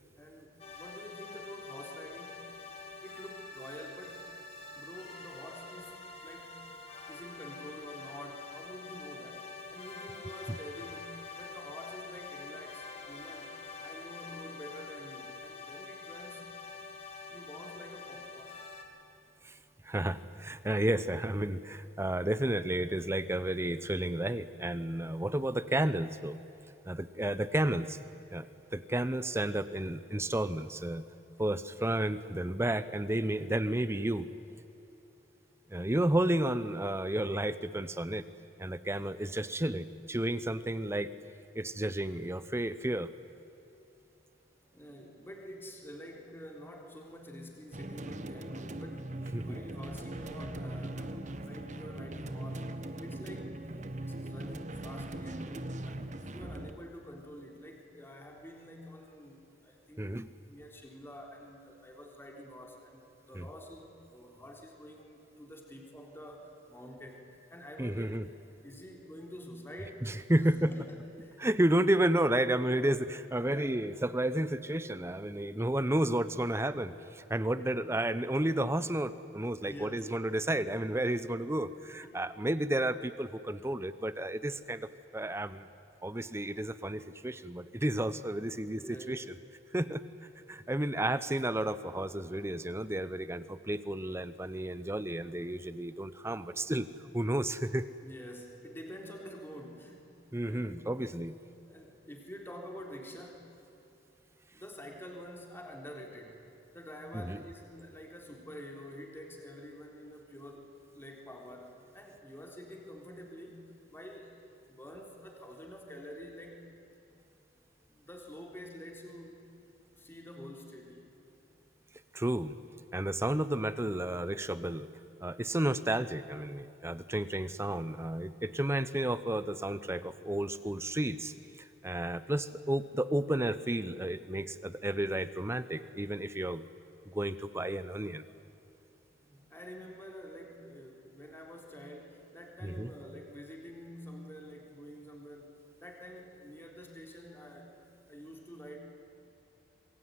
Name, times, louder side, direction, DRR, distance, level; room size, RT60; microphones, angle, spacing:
voice 1, 0.2-0.5 0.8-2.5 3.0-4.3 4.7-6.6 7.1-13.5 13.8-16.5 17.3-18.6 44.5-49.1 49.5-53.5 54.0-68.2 68.6-70.1 70.3-71.5 73.4-73.9 76.4-76.8 77.6-77.9 79.6-80.2 81.1-81.2 82.0-82.3 88.7-89.3 98.0-100.9 101.6-103.4 104.5-106.4 106.7-113.6 113.9-114.3 114.7-116.7 117.9-119.4 119.9-121.2 139.1-147.7 148.1-148.8, equal, 15° left, 1 dB, 3.8 m, -48 dB
sound 1, 0.6-18.8, left 4 dB, 35° left, 3.5 m, -46 dB
voice 2, 19.8-26.4 26.9-28.0 28.3-31.0 31.4-34.3 35.7-38.2 38.6-41.1 41.5-43.1 49.3-49.6 60.0-60.3 63.3-63.5 67.8-68.3 70.0-70.7 71.4-85.7 86.0-89.2 89.7-90.0 90.5-96.9 97.1-97.9 100.3-101.3 107.1-107.4 122.1-122.5 122.9-124.9 125.2-136.7 137.1-138.2 142.6-142.9, right 1 dB, 15° right, 14 dB, 0.8 m, -32 dB
sound 2, 47.7-56.7, right 1 dB, 40° right, 1.3 m, -40 dB
27.5 x 22.0 x 9.6 m, 3.0 s
head